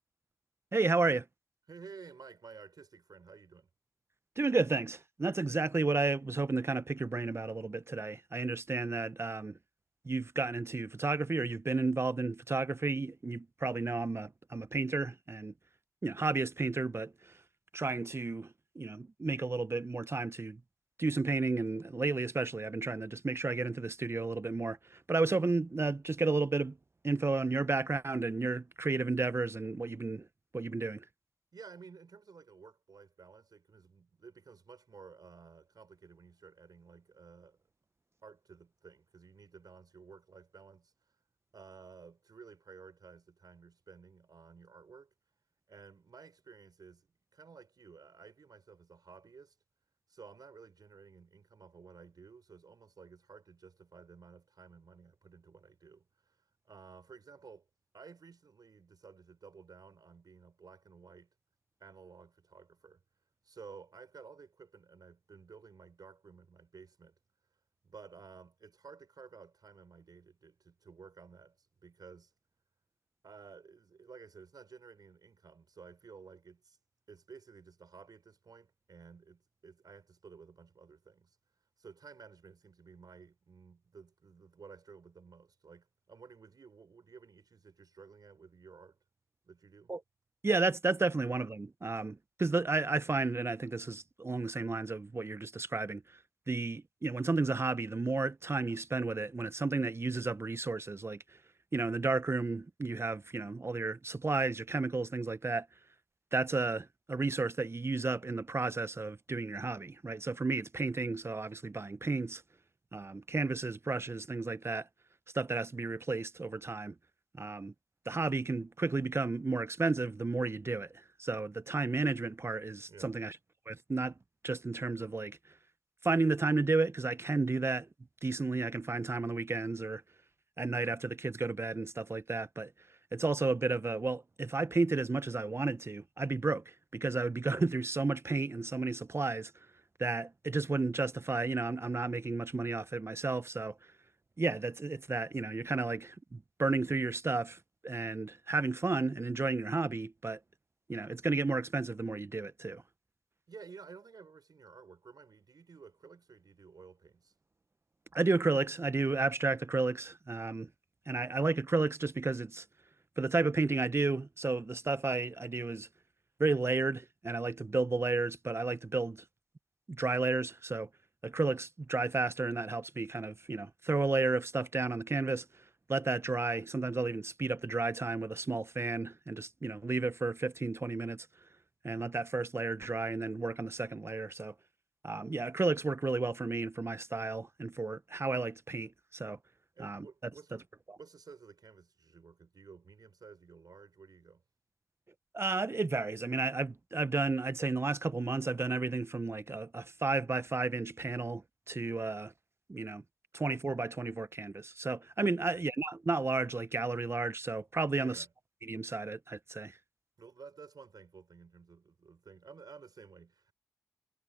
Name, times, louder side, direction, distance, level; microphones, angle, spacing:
voice 1, 0.7-1.3 4.4-9.6 10.0-15.5 16.0-17.4 17.7-20.6 21.0-26.8 27.0-30.3 30.5-31.0 89.9-90.0 90.4-96.0 96.5-101.2 101.7-105.7 106.3-112.4 112.9-114.9 115.3-116.9 117.4-117.7 118.1-123.4 123.7-124.1 124.4-125.4 126.0-127.9 128.2-130.0 130.6-132.7 133.1-139.5 140.0-143.8 144.4-150.4 150.9-152.8 158.1-160.7 161.1-162.6 163.2-165.9 166.4-169.2 169.9-170.9 171.2-181.3 181.8-184.5 185.0-189.4 189.8-190.1 195.3-202.3 202.7-203.0 203.3-208.2 208.6-209.8, right 3 dB, 40° right, 0.9 m, -32 dB
voice 2, 1.7-3.7 31.5-37.6 38.2-40.9 41.5-45.1 45.7-49.6 50.1-56.4 56.7-57.7 57.9-61.3 61.8-63.0 63.4-67.2 67.8-72.3 73.2-76.8 77.1-81.4 81.8-89.0 89.4-89.9 122.9-123.2 153.5-157.3 189.8-194.4 205.4-205.7 208.0-208.3 210.2-213.5, right 5 dB, 70° right, 7.0 m, -54 dB
cardioid pair, 40°, 7 cm